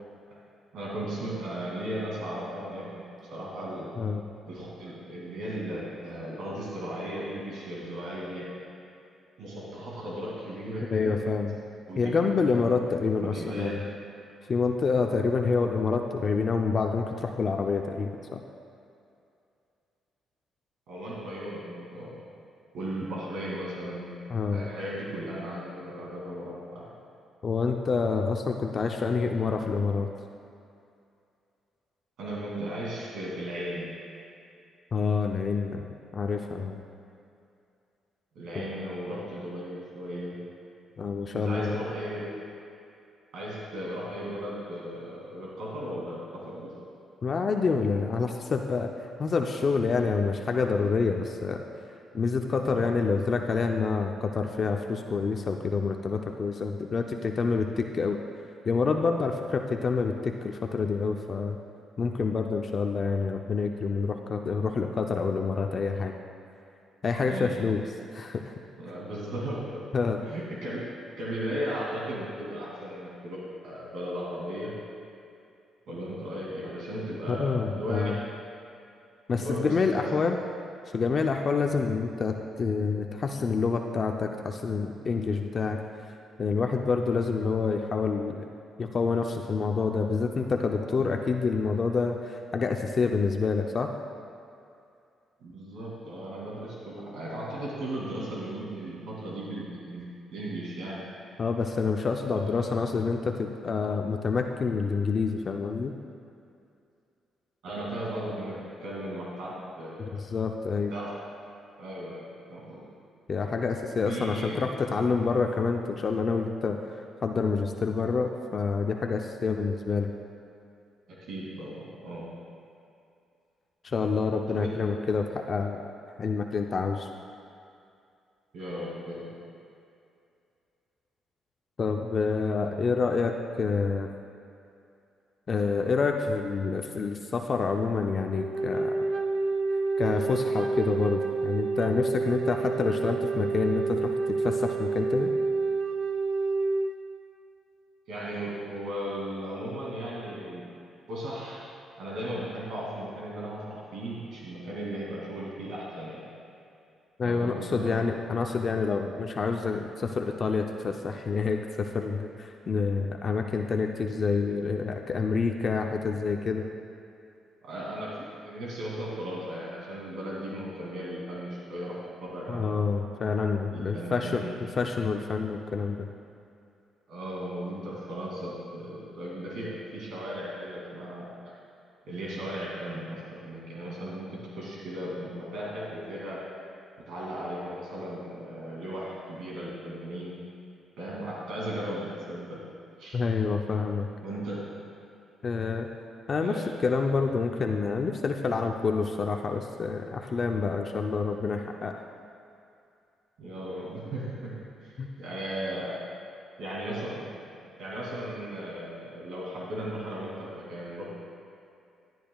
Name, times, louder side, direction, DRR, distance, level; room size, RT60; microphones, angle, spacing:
voice 1, 0.7-3.0 3.3-3.9 4.5-8.5 9.4-11.2 11.9-12.3 13.2-13.8 20.9-22.2 22.7-26.9 32.2-33.9 38.3-40.4 41.3-42.3 43.3-46.7 52.6-53.0 67.3-67.6 68.8-69.8 70.2-70.9 71.2-74.7 75.9-78.1 79.4-80.1 95.4-100.1 100.3-101.1 102.3-102.8 107.6-110.2 110.9-111.1 111.8-112.8 114.1-114.6 121.1-122.3 124.5-124.8 128.5-129.2 148.1-150.6 151.1-151.6 152.0-156.2 157.2-158.0 167.6-168.1 168.4-172.9 173.7-174.6 177.1-181.3 182.0-186.4 187.1-190.4 191.0-192.6 193.0-193.2 194.2-194.6 196.4-196.7 203.4-204.5 204.8-205.9 206.6-207.3 207.8-211.2, right 1 dB, 80° right, -5 dB, 2.7 m, -36 dB
voice 2, 10.9-11.5 12.0-13.9 14.5-18.4 24.3-24.7 27.4-30.1 34.9-35.8 36.1-36.8 38.6-38.7 41.0-41.8 47.2-48.9 49.2-51.6 52.1-58.2 58.6-61.6 62.0-66.1 67.0-67.8 68.1-68.5 69.9-70.2 77.3-78.2 79.3-80.4 80.9-85.8 86.4-88.5 88.8-93.9 101.4-105.9 110.1-110.9 113.3-116.8 117.2-120.1 123.8-125.8 126.2-127.1 131.8-134.1 135.5-138.9 140.0-145.3 157.2-166.7 172.5-176.1 193.1-194.1 195.4-195.9 196.3-202.0 205.0-205.1, left 4 dB, 45° left, 3 dB, 0.6 m, -27 dB
Wind instrument woodwind instrument, 138.3-146.9, right 4 dB, 60° right, 0.7 m, -28 dB
15.0 x 10.5 x 2.4 m, 2.5 s
cardioid pair, 90°, 0 cm